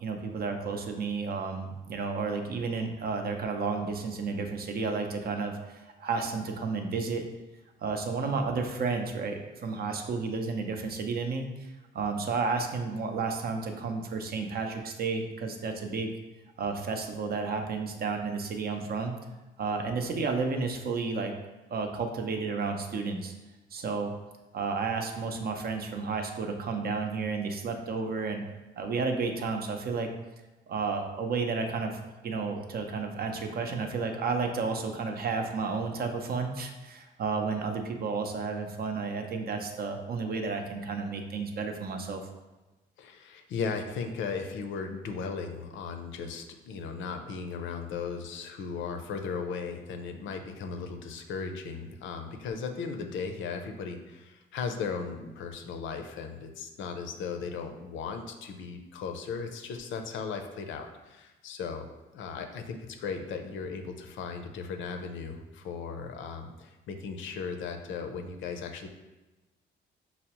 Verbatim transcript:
you know, people that are close with me, um, you know, or like even in uh, they're kind of long distance in a different city. I like to kind of ask them to come and visit. Uh, so one of my other friends, right, from high school, he lives in a different city than me. Um, so I asked him one- last time to come for Saint Patrick's Day because that's a big uh, festival that happens down in the city I'm from. Uh, and the city I live in is fully like uh, cultivated around students. So uh, I asked most of my friends from high school to come down here, and they slept over, and uh, we had a great time. So I feel like uh, a way that I kind of, you know, to kind of answer your question, I feel like I like to also kind of have my own type of fun uh, when other people are also having fun. I, I think that's the only way that I can kind of make things better for myself. Yeah, I think uh, if you were dwelling on just, you know, not being around those who are further away, then it might become a little discouraging. Um, because at the end of the day, yeah, everybody has their own personal life, and it's not as though they don't want to be closer. It's just that's how life played out. So uh, I, I think it's great that you're able to find a different avenue for um, making sure that uh, when you guys actually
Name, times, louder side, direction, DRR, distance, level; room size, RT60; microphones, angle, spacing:
voice 1, 0.0-7.3 7.8-11.5 11.9-16.2 16.6-19.1 19.6-21.3 21.7-23.3 23.7-24.1 24.5-28.4 28.8-30.1 30.7-42.2, right 4 dB, 50° right, 5 dB, 0.5 m, -32 dB
voice 2, 43.0-61.9 62.1-68.9, left 5 dB, 75° left, 5 dB, 0.5 m, -37 dB
5.4 x 2.0 x 2.9 m, 1.1 s
cardioid pair, 90°, 20 cm